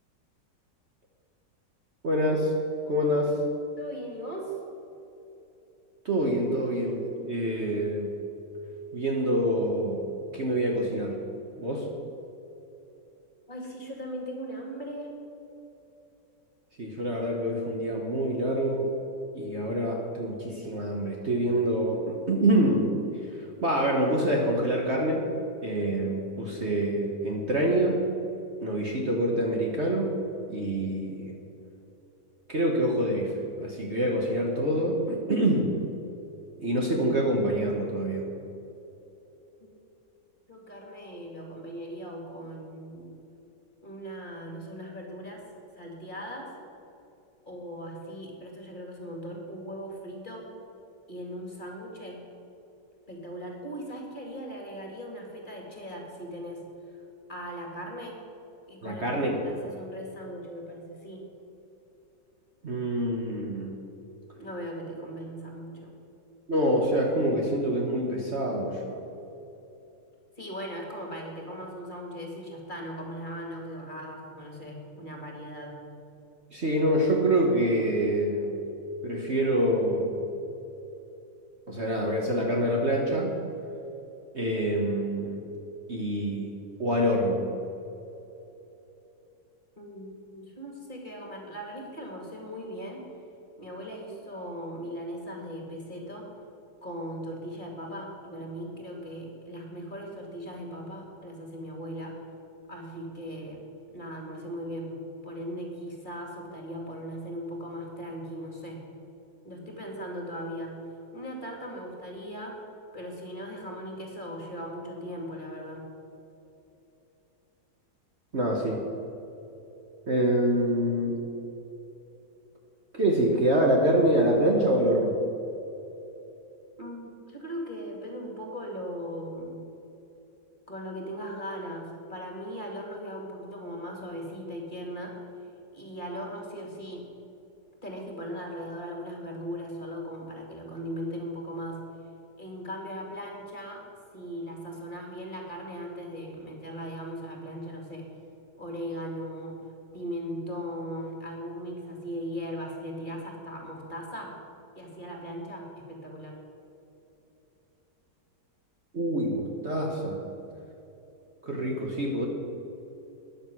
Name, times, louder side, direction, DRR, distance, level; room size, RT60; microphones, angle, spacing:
voice 1, 2.0-2.5 2.9-3.4 6.0-8.1 8.9-10.0 10.3-11.2 11.6-11.9 16.8-19.0 19.3-25.3 25.6-28.1 28.6-30.2 30.5-31.3 32.5-35.8 36.6-38.3 58.8-59.4 62.6-63.8 66.5-69.0 76.5-78.6 79.0-80.2 81.7-83.4 84.3-85.4 85.9-87.5 118.3-118.9 120.1-121.2 122.9-125.2 158.9-160.3 161.4-162.3, right 1 dB, 40° right, 0 dB, 1.4 m, -26 dB
voice 2, 3.8-4.6 13.5-15.1 39.6-39.7 40.5-43.1 43.8-45.4 45.8-46.5 47.5-50.5 51.1-52.2 53.1-57.0 57.3-58.2 58.7-61.2 64.4-66.0 70.4-75.8 89.8-93.0 93.6-96.5 96.8-102.2 102.7-108.8 109.4-110.8 111.1-112.6 112.9-115.9 126.8-129.6 130.7-135.1 135.7-137.0 137.8-141.8 142.4-143.9 144.1-148.1 148.6-149.6 149.9-154.3 154.8-156.4, equal, 25° left, 0 dB, 2.4 m, -38 dB
13.5 x 10.0 x 6.1 m, 3.0 s
omnidirectional pair, 1.9 m